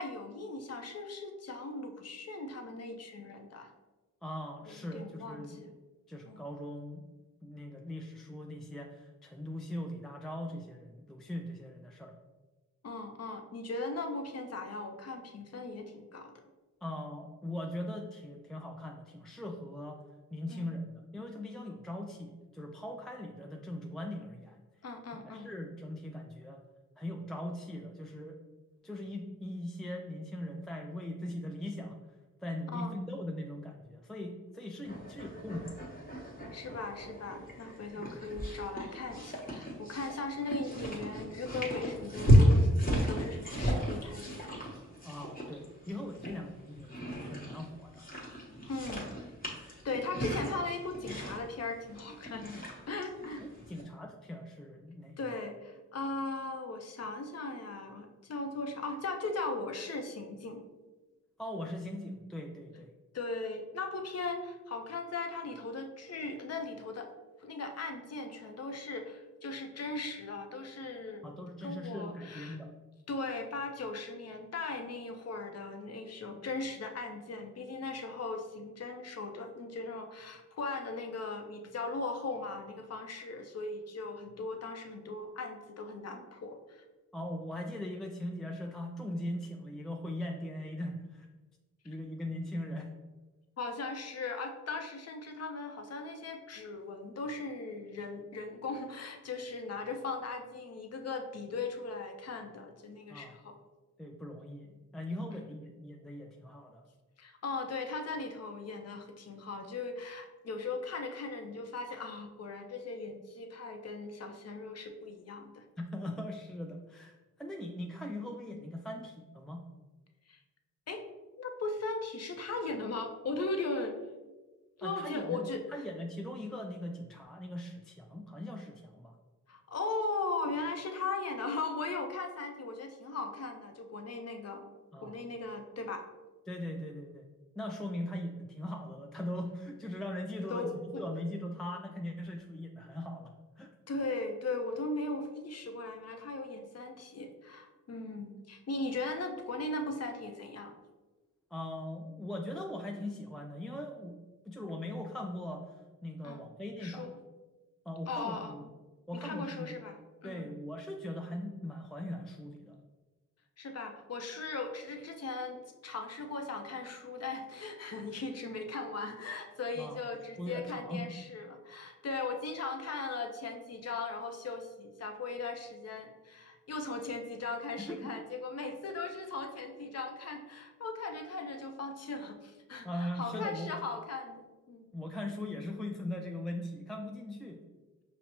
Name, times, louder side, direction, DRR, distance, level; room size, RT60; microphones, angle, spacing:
voice 1, 0.0-3.7 4.7-5.7 6.3-6.4 12.8-16.3 20.5-20.7 24.8-25.5 32.7-33.0 36.5-44.6 48.7-49.3 49.8-53.5 55.2-60.6 63.1-67.1 67.4-71.3 71.6-72.6 73.1-86.8 93.6-103.5 105.3-105.5 107.2-115.6 118.5-118.6 120.3-120.4 120.9-121.0 121.4-123.9 124.8-125.6 129.5-134.7 135.0-136.1 140.5-141.0 143.9-150.7 156.2-156.4 156.8-157.2 158.1-158.6 159.1-160.5 163.6-184.9, left 3 dB, 50° left, 5 dB, 0.5 m, -38 dB
voice 2, 4.2-5.6 6.1-7.0 7.4-12.2 16.8-20.0 20.3-24.6 25.1-26.6 27.0-28.4 28.8-32.0 32.4-35.7 45.0-48.1 53.4-55.2 61.4-62.9 71.2-72.7 87.1-91.3 91.8-92.9 103.1-103.3 104.0-106.8 115.8-119.6 124.8-129.1 134.9-135.1 136.5-137.3 137.6-143.7 151.5-154.2 154.5-155.6 156.0-157.2 157.9-158.7 159.1-159.8 160.2-162.8 169.8-170.0 170.4-171.0 177.9-178.1 182.8-183.8 184.9-187.6, left 1 dB, ahead, 2 dB, 0.3 m, -40 dB
sound 1, 34.8-53.8, equal, 25° left, 1.0 m, -33 dB
5.2 x 2.0 x 2.9 m, 1.2 s
cardioid pair, 55°, 32 cm